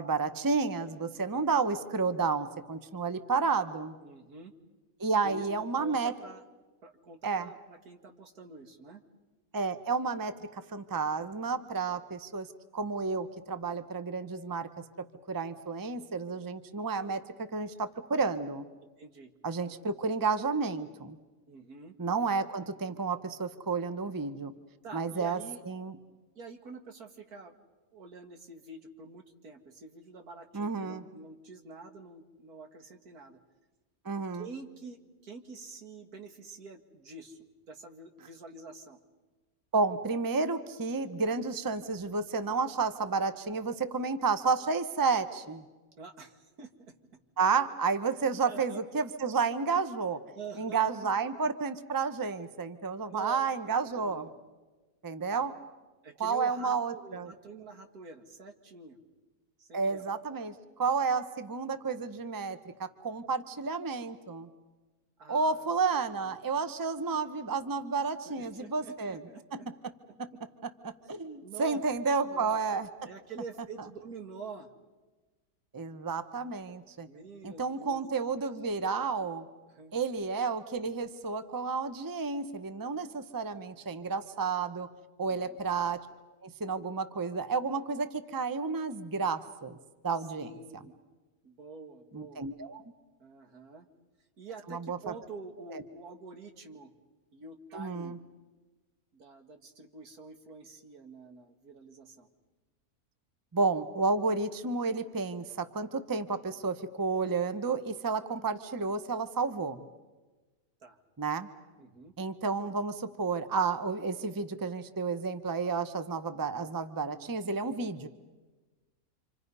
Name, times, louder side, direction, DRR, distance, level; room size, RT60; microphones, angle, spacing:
voice 1, 0.0-3.9 5.0-6.1 7.2-7.5 9.5-12.5 12.7-14.7 15.3-18.7 19.4-21.2 22.0-24.5 24.9-25.4 25.7-26.0 30.5-31.0 34.0-34.4 39.7-45.6 47.4-50.2 50.6-54.3 55.0-55.5 56.2-57.3 59.7-64.5 65.3-69.2 69.5-69.6 71.1-72.9 75.7-77.1 77.4-79.5 79.9-84.9 85.2-86.0 86.4-89.8 90.0-90.5 92.1-92.8 94.7-95.1 95.7-95.8 97.7-98.2 103.5-109.8 111.2-111.5 112.2-118.1, right 4 dB, 15° right, 11 dB, 0.8 m, -31 dB
voice 2, 4.0-4.5 5.2-5.5 5.8-6.4 6.8-9.0 19.0-19.3 21.5-21.9 24.8-25.6 26.4-27.5 27.9-33.4 34.4-37.4 37.7-39.0 46.0-47.0 48.4-48.8 50.3-51.2 53.1-53.4 53.9-54.3 56.0-59.0 59.6-60.0 65.2-65.7 66.2-66.4 68.3-69.7 71.0-71.2 71.4-71.8 72.3-72.6 73.1-74.7 77.1-78.3 79.7-79.9 85.3-85.6 90.1-91.0 91.4-92.5 93.2-93.9 94.4-96.9 97.3-98.2 99.1-102.3 110.8-111.0 111.8-112.1, right 4 dB, 80° right, 5 dB, 2.4 m, -47 dB
28.0 x 26.5 x 5.5 m, 1.2 s
omnidirectional pair, 1.6 m